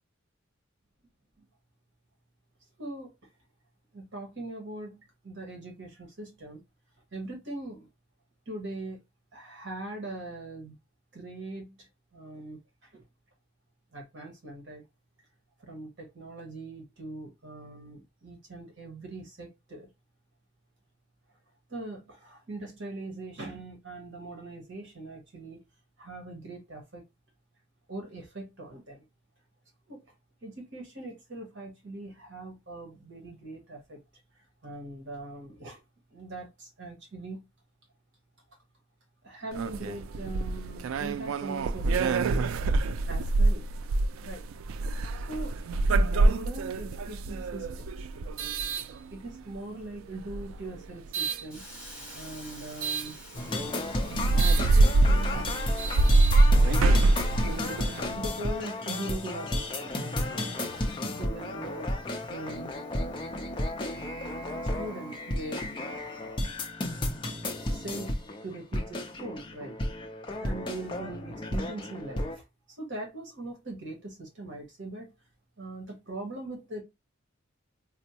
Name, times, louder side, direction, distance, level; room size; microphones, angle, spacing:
voice 1, 2.8-3.1 3.9-6.6 7.1-7.9 8.5-9.0 9.3-10.7 11.1-11.9 12.1-12.6 12.9-13.0 13.9-14.8 15.6-19.9 21.7-25.6 26.0-27.0 27.9-29.0 29.9-30.0 30.4-34.0 34.6-35.8 36.1-37.4 39.2-42.4 43.1-43.7 44.2-44.4 45.3-45.6 45.9-47.9 49.1-51.6 52.1-53.2 54.5-55.5 58.1-60.5 61.2-62.0 62.3-62.7 64.8-65.7 67.7-69.8 70.4-75.1 75.6-76.8, right 2 dB, 55° right, 1.0 m, -41 dB
sound 1, 39.5-49.5 50.2-51.4 52.8-53.1 53.6-53.7 54.0-58.2, right 2 dB, 85° right, 0.3 m, -25 dB
Hiss, 51.5-66.3, equal, 5° right, 1.3 m, -53 dB
sound 2, 53.3-72.4, left 1 dB, 25° left, 0.5 m, -33 dB
4.3 x 2.0 x 2.8 m
head